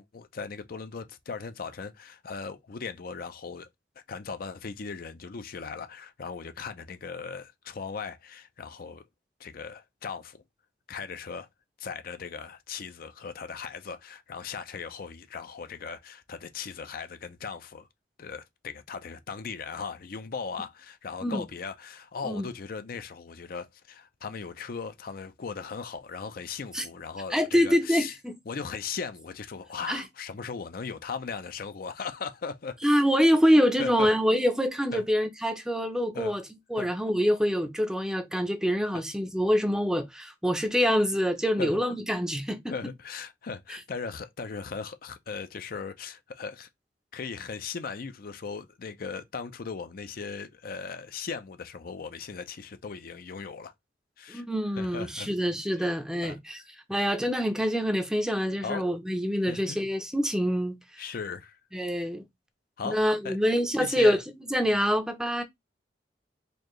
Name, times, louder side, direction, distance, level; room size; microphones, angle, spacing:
voice 1, 0.0-3.7 4.1-9.0 9.4-10.4 10.9-11.5 11.8-17.9 18.2-28.2 28.5-32.8 33.8-34.1 34.9-35.0 36.1-36.3 36.8-36.9 41.6-41.8 42.7-46.7 47.1-53.7 54.2-54.4 54.7-55.3 55.8-55.9 56.2-56.4 58.6-58.9 59.5-59.8 61.0-61.6 62.8-63.4 63.8-64.2, left 5 dB, 50° left, 0.5 m, -38 dB
voice 2, 27.3-28.4 29.9-30.0 32.8-36.4 36.7-42.7 43.7-43.8 54.3-56.6 56.9-61.0 61.7-62.2 62.8-64.2 64.5-65.4, equal, 5° right, 0.6 m, -25 dB
4.3 x 2.7 x 3.1 m
head